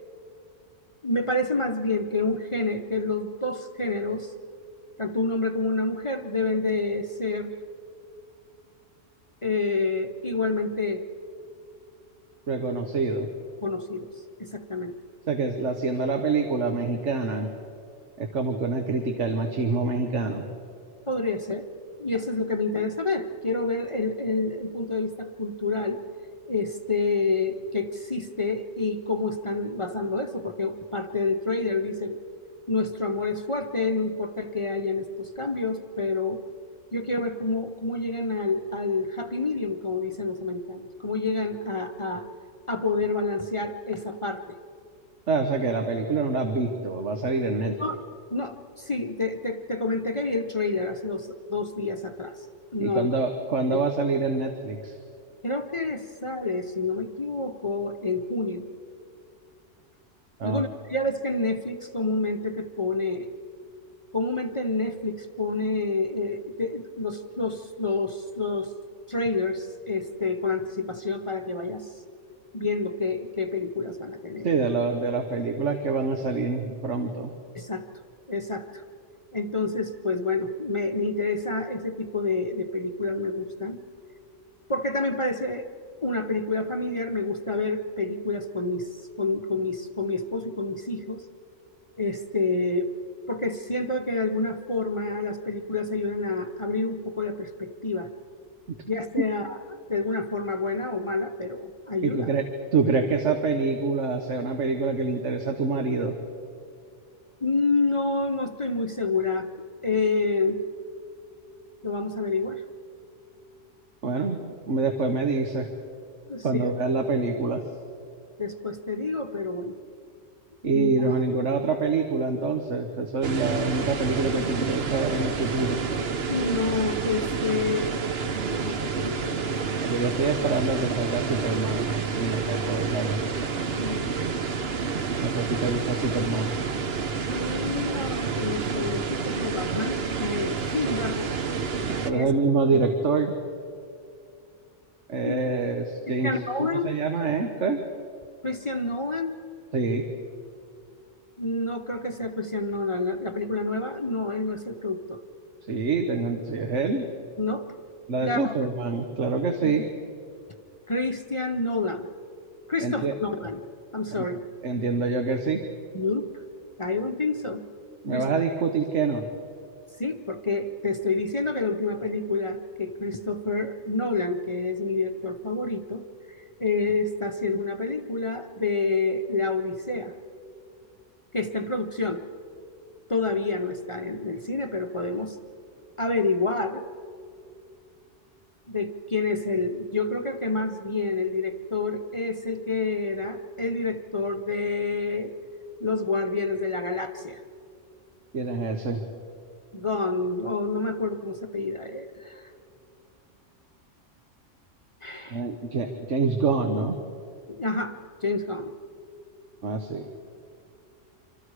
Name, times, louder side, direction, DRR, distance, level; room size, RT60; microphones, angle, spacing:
voice 1, 1.0-4.3 5.0-7.5 9.4-11.0 13.6-14.1 14.4-14.9 21.1-21.6 22.0-26.0 26.5-32.2 32.7-36.4 36.9-42.3 42.7-44.6 47.8-48.0 48.3-52.3 52.7-53.1 53.7-53.8 55.4-58.6 60.4-63.3 64.1-68.7 69.1-71.9 72.5-74.7 77.5-77.8 78.3-78.7 79.3-83.8 84.7-85.7 86.0-91.2 92.0-92.9 93.3-98.1 98.9-99.6 99.9-102.3 107.4-109.5 109.8-110.6 111.8-112.6 116.3-116.7 118.4-119.7 120.6-120.9 126.3-127.9 128.5-129.6 133.7-134.1 137.3-141.3 142.1-142.3 145.2-145.4 146.2-146.9 148.4-149.4 151.4-155.2 157.4-157.6 158.2-158.5 159.6-159.7 160.9-162.1 162.7-163.6 163.9-164.4 165.9-166.3 166.8-167.6 168.1-168.3 170.0-176.0 176.6-180.1 181.3-182.2 183.1-185.4 186.0-186.8 188.7-195.3 195.8-197.4 199.7-202.5 205.0-205.4 207.5-208.7, left 3 dB, 30° left, 6 dB, 0.8 m, -28 dB
voice 2, 12.5-13.3 15.3-17.5 18.2-20.4 45.3-47.8 52.8-55.0 60.4-60.6 74.4-77.3 102.0-102.4 102.7-106.1 114.0-114.4 114.7-115.7 116.4-117.6 120.6-125.8 129.8-133.2 135.2-136.5 142.0-143.3 145.1-146.3 146.6-147.8 149.7-150.0 155.7-157.1 158.1-159.9 162.8-163.2 164.2-164.3 164.6-165.6 168.0-169.3 198.3-199.0 205.3-207.0 209.6-210.1, right 4 dB, 70° right, 5 dB, 1.6 m, -26 dB
sound 1, 123.2-142.1, right 5 dB, 55° right, 1.2 m, -29 dB
27.0 x 25.0 x 4.9 m, 2.4 s
omnidirectional pair, 1.3 m